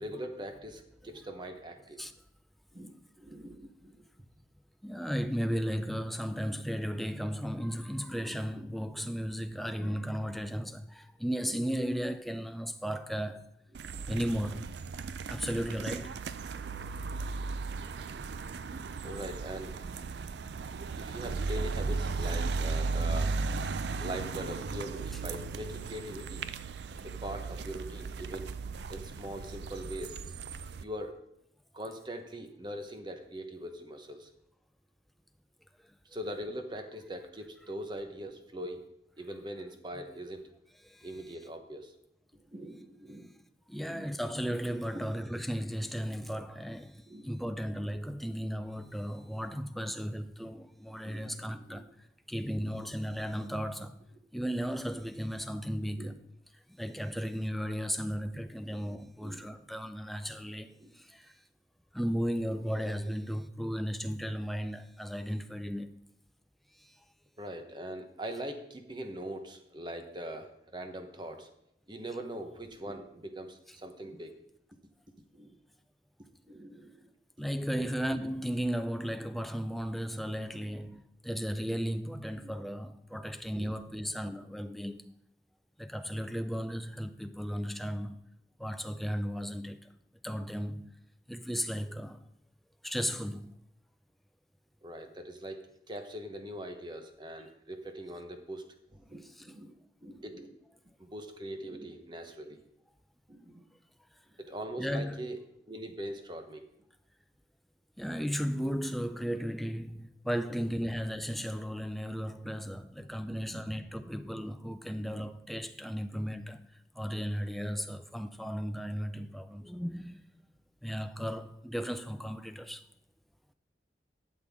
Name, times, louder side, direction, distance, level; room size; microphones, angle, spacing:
voice 1, 0.0-2.0 2.7-4.0 8.2-8.7 9.8-10.0 11.5-11.7 18.7-19.8 20.9-23.4 24.0-26.4 27.0-28.5 28.9-30.2 30.8-31.2 31.7-34.3 36.1-38.8 39.2-40.5 41.0-41.9 42.3-43.3 43.8-44.1 44.9-45.2 47.1-47.4 51.0-51.8 52.3-52.9 56.0-56.2 59.2-59.4 60.8-60.9 67.4-71.5 71.9-74.3 75.3-75.6 76.5-77.1 77.4-77.8 82.4-82.5 83.5-83.8 94.8-99.7 100.0-100.5 101.0-102.6 103.3-103.6 104.4-105.4 105.7-106.6 113.5-113.6, equal, 25° right, 0.9 m, -42 dB
voice 2, 4.8-13.5 14.1-14.7 15.3-16.2 40.8-41.1 43.7-51.9 52.3-54.0 54.3-56.2 56.7-61.4 61.9-65.9 66.7-67.0 77.4-85.1 85.8-88.2 88.6-89.9 90.2-90.9 91.3-92.3 92.8-93.5 99.2-99.5 104.8-105.2 108.0-116.7 117.0-120.3 120.8-122.8, equal, ahead, 0.4 m, -35 dB
sound 1, 13.7-30.8, right 4 dB, 70° right, 0.4 m, -36 dB
12.0 x 7.6 x 3.6 m
head